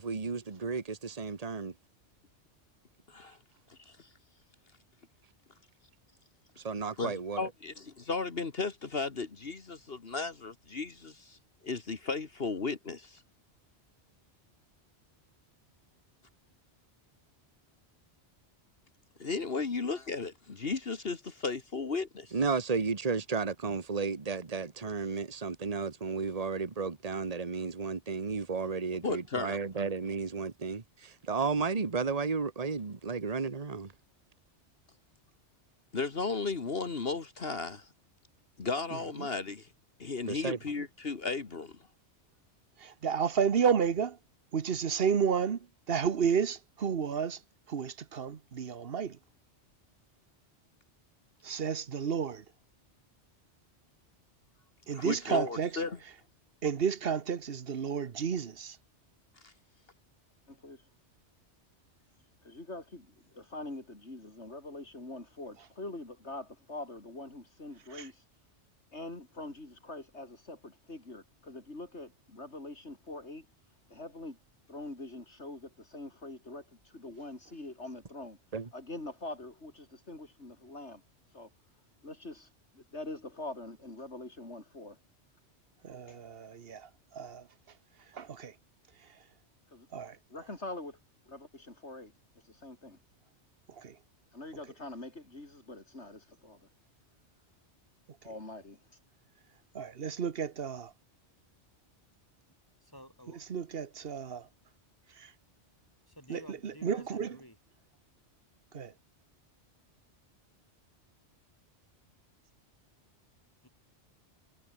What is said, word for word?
If we use the Greek, it's the same term. So not quite what it, it's already been testified that Jesus of Nazareth, Jesus is the faithful witness. Any way you look at it, Jesus is the faithful witness. No, so you just try to conflate that that term meant something else when we've already broke down that it means one thing. You've already agreed prior that it means one thing. The Almighty, brother. Why you why you like running around? There's only one Most High, God Almighty, and He appeared to Abram. The Alpha and the Omega, which is the same one that who is, who was, who is to come, the Almighty. Says the Lord. In this which context, in this context is the Lord Jesus. Because you guys keep assigning it to Jesus. In Revelation one four, it's clearly the God the Father, the one who sends grace and from Jesus Christ as a separate figure. Because if you look at Revelation four eight, the heavenly throne vision shows that the same phrase directed to the one seated on the throne. Okay. Again, the Father, which is distinguished from the Lamb. So let's just, that is the Father in, in Revelation one four. Uh, yeah. Uh, okay. All right. Reconcile it with Revelation four eight. It's the same thing. Okay. I know you guys okay. are trying to make it Jesus, but it's not. It's the Father. Okay. Almighty. All right. Let's look at. Uh, so. Uh, let's look at. Uh, so do you, let, do let, you real quick. Go ahead.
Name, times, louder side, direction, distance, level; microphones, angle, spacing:
voice 1, 0.0-1.7 6.6-7.5 22.3-33.9 40.3-40.6 78.5-78.7, right 4 dB, 35° right, 1.5 m, -33 dB
voice 2, 3.1-3.4 3.7-4.1 7.0-11.4 11.6-13.2 19.2-22.3 29.0-29.6 35.9-37.9 38.6-39.7 40.0-41.8 54.9-56.0 59.4-59.5, left 4 dB, 55° left, 1.9 m, -35 dB
voice 3, 42.8-44.2 44.5-45.6 45.9-47.4 47.7-49.1 51.4-52.4 54.9-55.7 56.6-58.7 85.8-86.8 87.2-87.4 88.2-88.5 89.9-90.1 93.8-93.9 99.7-100.9 103.5-104.4 106.3-107.3 108.7-108.9, right 7 dB, 55° right, 1.2 m, -31 dB
voice 4, 60.5-60.8 62.4-68.2 68.9-73.5 73.9-74.4 74.7-78.4 78.7-81.0 81.3-81.5 82.0-85.0 86.1-86.2 89.7-89.9 90.3-91.0 91.3-92.1 92.4-93.0 94.3-96.7 98.2-98.8, left 2 dB, 70° left, 5.1 m, -44 dB
voice 5, 102.8-103.5 106.1-107.6 113.6-113.7, equal, 20° left, 7.1 m, -52 dB
omnidirectional pair, 1.2 m